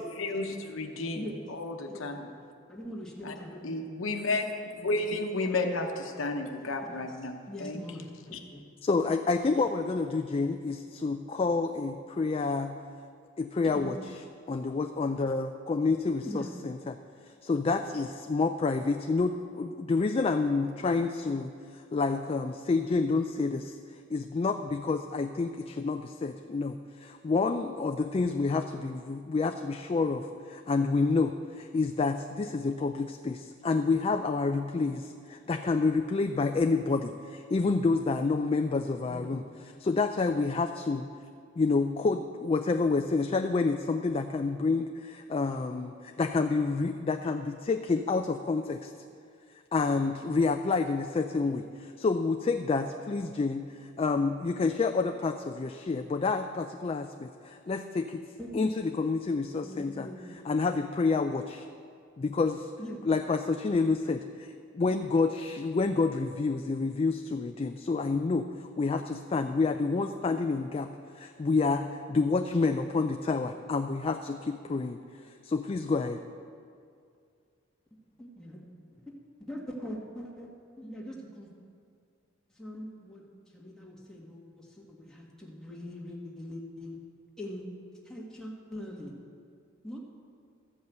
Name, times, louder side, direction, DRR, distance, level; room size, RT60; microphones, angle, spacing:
voice 1, 0.1-2.3 3.2-3.3 3.6-7.8, left 2 dB, 70° left, 4 dB, 0.9 m, -32 dB
voice 2, 2.7-3.7 6.8-7.0 7.5-8.1 8.5-8.6 13.6-13.9 16.2-16.5 39.1-39.4 58.4-58.7 59.6-60.4 62.8-63.0 78.2-81.5 82.5-83.2 83.5-87.0 87.4-87.7 88.0-89.1 89.8-90.0, equal, 5° left, -4 dB, 1.7 m, -42 dB
voice 3, 8.8-12.8 13.4-14.0 14.5-17.0 17.4-23.8 24.1-39.4 39.8-41.1 41.6-48.9 49.7-58.2 58.5-60.1 60.4-61.7 62.2-62.7 63.0-76.2, left 4 dB, 30° left, 6 dB, 0.3 m, -29 dB
13.5 x 5.5 x 7.9 m, 2.3 s
head